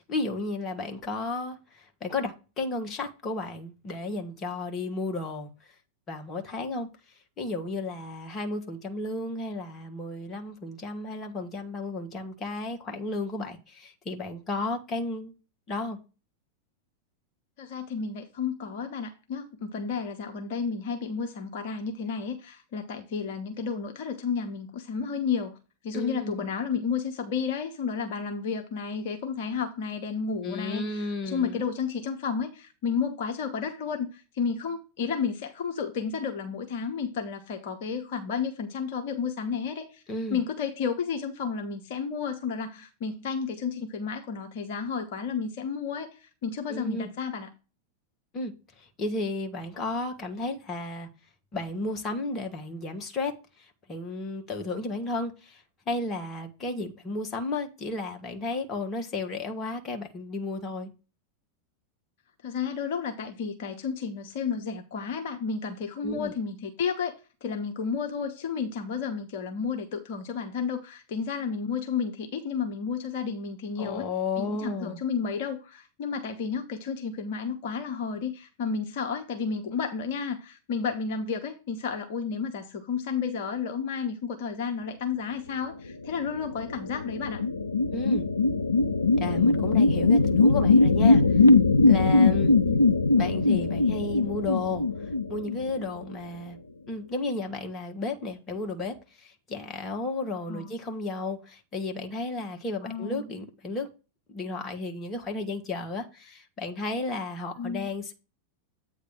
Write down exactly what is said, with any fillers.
Ví dụ như là bạn có bạn có đặt cái ngân sách của bạn để dành cho đi mua đồ vào mỗi tháng hông? Ví dụ như là hai mươi phần trăm lương hay là mười lăm phần trăm, hai lăm phần trăm, ba mươi phần trăm cái khoản lương của bạn, thì bạn có cái đó hông? Thực ra thì mình lại không có ấy bạn ạ. Nhá, vấn đề là dạo gần đây mình hay bị mua sắm quá đà như thế này ấy, là tại vì là những cái đồ nội thất ở trong nhà mình cũng sắm hơi nhiều. Ví dụ như là tủ quần Ừm. áo là mình cũng mua trên Shopee đấy, xong đó là bàn làm việc này, ghế công thái học này, đèn ngủ này, nói chung mấy cái Ừm. đồ trang trí trong phòng ấy, mình mua quá trời quá đất luôn. Thì mình không ý là mình sẽ không dự tính ra được là mỗi tháng mình cần là phải có cái khoảng bao nhiêu phần trăm cho cái việc mua sắm này hết ấy. Mình Ừm. cứ thấy thiếu cái gì trong phòng là mình sẽ mua, xong đó là mình canh cái chương trình khuyến mãi của nó, thấy giá hời quá là mình sẽ mua ấy. Mình chưa bao giờ mình đặt Ừm. ra bạn ạ. Ừm, vậy thì bạn có cảm thấy là bạn mua sắm để bạn giảm stress, bạn tự thưởng cho bản thân, hay là cái việc bạn mua sắm á chỉ là bạn thấy, ồ, nó sale rẻ quá cái bạn đi mua thôi? Thật ra ấy, đôi lúc là tại vì cái chương trình nó sale nó rẻ quá ấy bạn, mình cảm thấy không mua Ừm. thì mình thấy tiếc ấy, thì là mình cứ mua thôi, chứ mình chẳng bao giờ mình, kiểu là, mua để tự thưởng cho bản thân đâu. Tính ra là mình mua cho mình thì ít nhưng mà mình mua cho gia đình mình thì nhiều ấy, mình cũng chẳng thưởng Ồ! cho mình mấy đâu. Nhưng mà tại vì nhá, cái chương trình khuyến mãi nó quá là hời đi, mà mình sợ ấy, tại vì mình cũng bận nữa nha, mình bận mình làm việc ấy, mình sợ là ôi, nếu mà giả sử không săn bây giờ á, lỡ mai mình không có thời gian nó lại tăng giá thì sao ấy. Thế là luôn luôn có cái cảm giác đấy bạn ạ. Ừm. À, mình cũng đang hiểu cái tình huống của bạn rồi nha, là bạn thì bạn hay mua đồ, mua những cái đồ mà ừm, giống như nhà bạn là bếp nè, bạn mua đồ bếp, chảo rồi Ờ. nồi chiên không dầu. Tại vì bạn thấy là khi mà Ờ. bạn lướt điện bạn lướt điện thoại thì những cái khoảng thời gian chờ á, bạn thấy là họ đang Ừm. s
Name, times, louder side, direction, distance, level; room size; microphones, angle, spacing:
voice 1, 0.1-5.7 6.1-6.9 7.4-15.3 15.7-16.0 25.9-26.4 30.4-31.6 40.1-40.4 46.7-47.1 48.3-51.1 51.5-60.9 66.0-66.3 73.8-75.0 87.9-88.3 89.2-91.4 91.9-92.5 93.1-94.8 95.3-96.6 96.9-103.9 104.3-108.1, left 2 dB, 25° left, 1.4 m, -33 dB
voice 2, 17.6-25.6 25.8-40.0 40.3-47.5 62.4-67.2 67.4-74.1 74.4-87.4 92.6-92.9 100.5-100.7 102.8-103.3 107.6-107.9, left 6 dB, 50° left, 1.0 m, -32 dB
sound 1, 86.3-96.0, left 3 dB, 80° left, 0.5 m, -21 dB
8.5 x 3.4 x 5.8 m
figure-of-eight pair, 90°, 0 cm